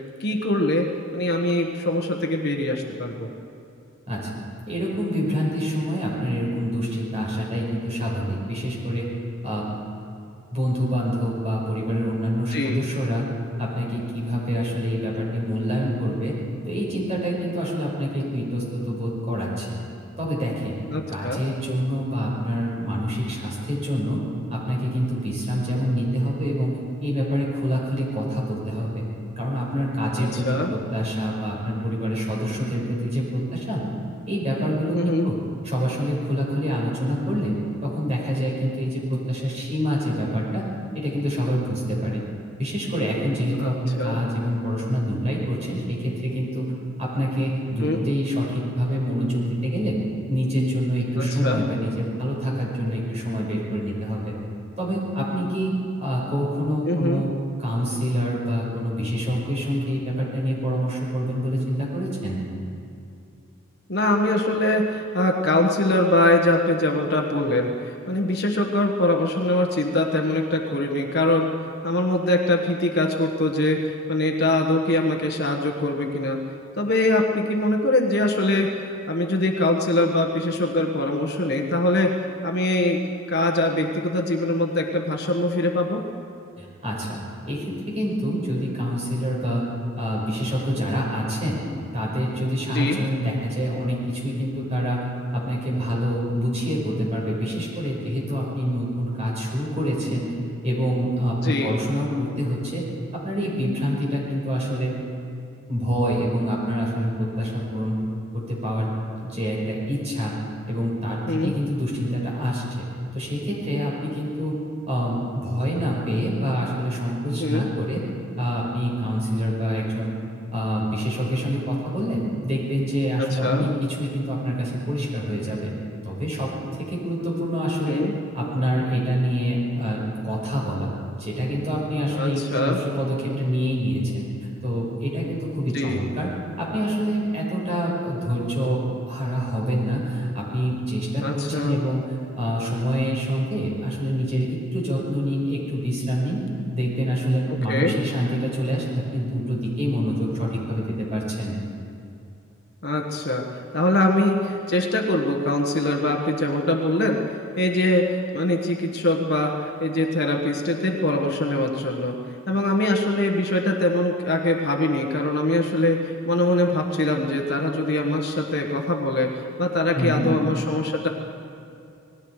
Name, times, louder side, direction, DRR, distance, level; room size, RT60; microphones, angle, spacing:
voice 1, 0.2-3.3 12.5-12.8 20.9-21.4 30.3-30.7 34.9-35.3 43.6-43.7 44.0-44.2 47.8-48.0 51.2-51.6 56.8-57.2 63.9-71.5 71.8-76.4 76.8-82.1 82.4-83.0 83.3-86.0 92.7-93.0 101.4-101.8 111.3-111.5 117.4-117.7 123.2-123.7 127.8-128.1 132.1-132.8 135.7-136.1 141.2-141.9 147.7-147.9 152.8-157.2 157.6-162.2 162.5-169.3 169.6-171.1, left 1 dB, 50° left, 2 dB, 1.4 m, -23 dB
voice 2, 4.7-9.1 9.4-9.7 10.5-13.3 13.6-16.3 16.6-19.8 20.2-20.8 21.1-24.2 24.5-29.0 29.4-33.8 34.3-35.4 35.6-37.6 37.8-40.7 40.9-42.2 42.6-46.7 47.0-50.0 50.3-54.3 54.8-55.7 56.0-57.3 57.6-62.4 86.6-87.2 87.5-89.7 90.0-91.6 91.9-95.0 95.3-100.3 100.6-102.8 103.1-105.0 105.7-107.9 108.3-108.9 109.1-110.4 110.7-112.6 113.1-114.6 114.9-118.0 118.4-120.1 120.5-125.7 126.0-128.0 128.3-136.3 136.6-146.4 146.7-151.6 169.9-170.3, equal, 30° right, -3 dB, 5.8 m, -26 dB
28.0 x 19.5 x 4.9 m, 2.6 s
head